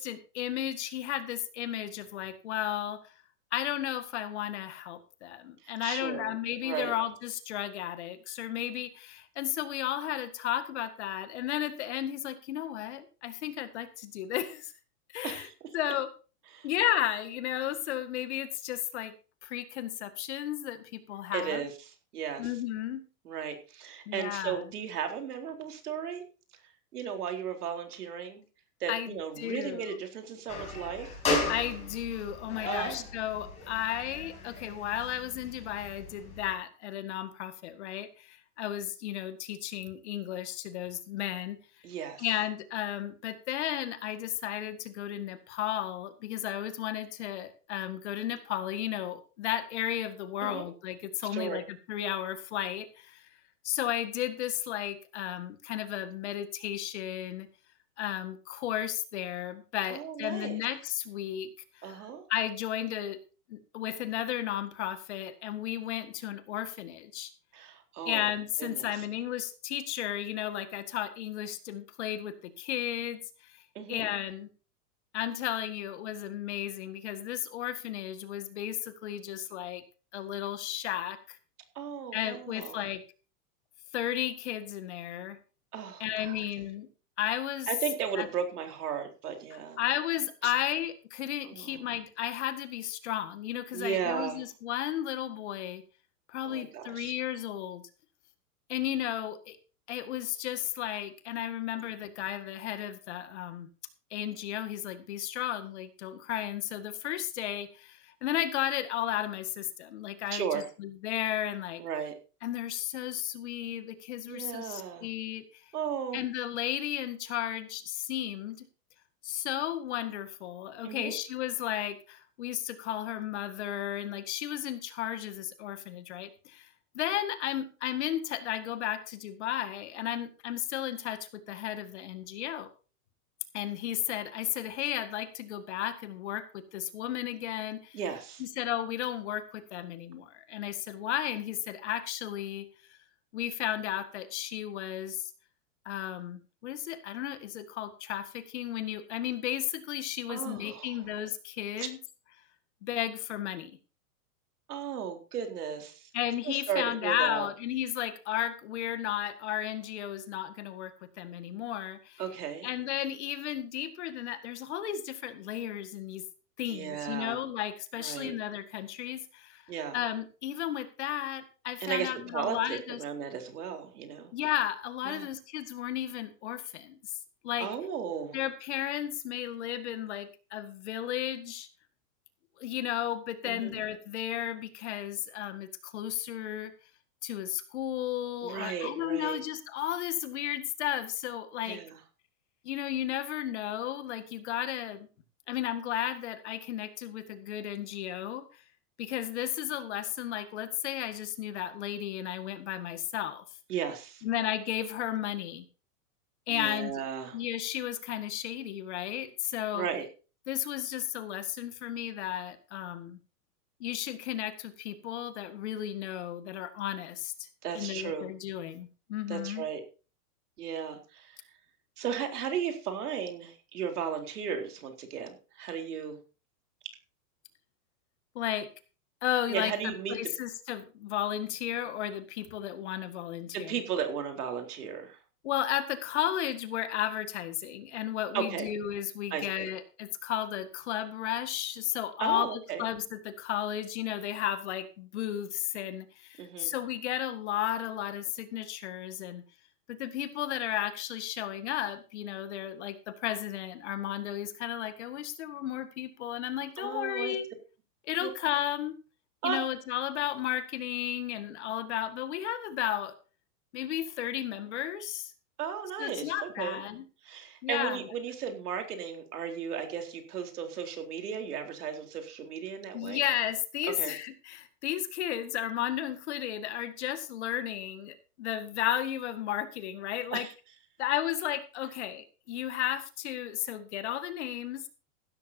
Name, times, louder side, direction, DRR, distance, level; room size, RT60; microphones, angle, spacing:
voice 1, 0.0-3.0 3.5-14.7 15.1-15.5 15.7-16.1 16.6-19.1 19.4-21.7 22.4-23.0 24.1-24.6 28.9-29.8 31.5-41.6 42.2-53.2 53.6-57.5 58.0-61.5 61.8-62.0 62.3-63.2 63.5-67.3 68.1-73.2 73.9-74.5 75.1-79.8 80.1-81.4 82.1-83.0 83.9-85.4 86.0-86.9 87.2-87.7 88.2-88.3 89.5-95.8 96.3-97.8 98.7-99.6 99.9-103.7 104.1-111.8 112.4-115.6 116.1-118.7 119.2-126.7 126.9-132.7 133.5-138.0 138.4-142.7 143.3-145.3 145.9-152.0 152.8-153.8 156.1-162.2 162.6-166.2 166.6-169.6 169.9-173.0 174.3-177.1 177.4-177.7 178.3-181.7 182.6-186.7 187.2-191.8 192.6-195.1 195.5-198.6 199.0-203.4 204.2-205.7 206.5-207.0 207.3-209.9 210.5-213.2 213.8-217.5 217.7-219.6 228.4-228.7 229.2-233.8 235.4-249.4 249.9-257.5 258.1-259.0 259.4-263.1 263.7-265.3 266.0-267.0 267.6-268.0 272.9-280.5 281.0-284.9, left 12 dB, 45° left, 10 dB, 1.8 m, -34 dB
voice 2, 5.6-6.3 6.6-6.9 15.2-15.5 16.5-16.7 21.3-22.5 23.2-26.2 26.9-28.4 28.8-31.2 32.7-33.1 41.8-42.3 50.4-50.7 51.3-51.6 59.9-60.6 61.8-62.2 67.5-68.3 68.6-69.0 73.7-74.1 81.8-82.9 85.7-86.4 87.7-89.8 90.4-90.5 91.4-91.8 93.7-94.4 96.5-97.1 110.3-110.7 111.8-112.1 114.3-115.1 115.7-116.2 120.8-121.2 137.9-138.4 150.3-150.9 151.8-151.9 154.7-156.1 156.4-157.5 162.2-162.7 166.7-167.4 168.0-168.4 169.7-170.0 171.8-174.3 175.0-175.3 177.6-178.4 183.4-183.8 188.4-189.4 191.7-192.0 203.7-204.2 206.5-207.4 209.7-210.1 217.6-218.3 219.3-219.8 220.6-221.4 222.0-226.2 229.5-230.3 233.5-235.2 238.3-238.7 239.3-239.7 242.2-242.8 246.4-246.7 256.8-257.4 258.2-258.3 259.4-259.6 265.6-266.8 267.2-273.2 274.0-274.1 280.3-280.5, right 7 dB, 75° right, 5 dB, 4.2 m, -35 dB
sound 1, 30.5-36.5, left 2 dB, 15° left, 5.3 m, -35 dB
16.5 x 13.0 x 2.8 m, 0.34 s
supercardioid pair, 170°, 46 cm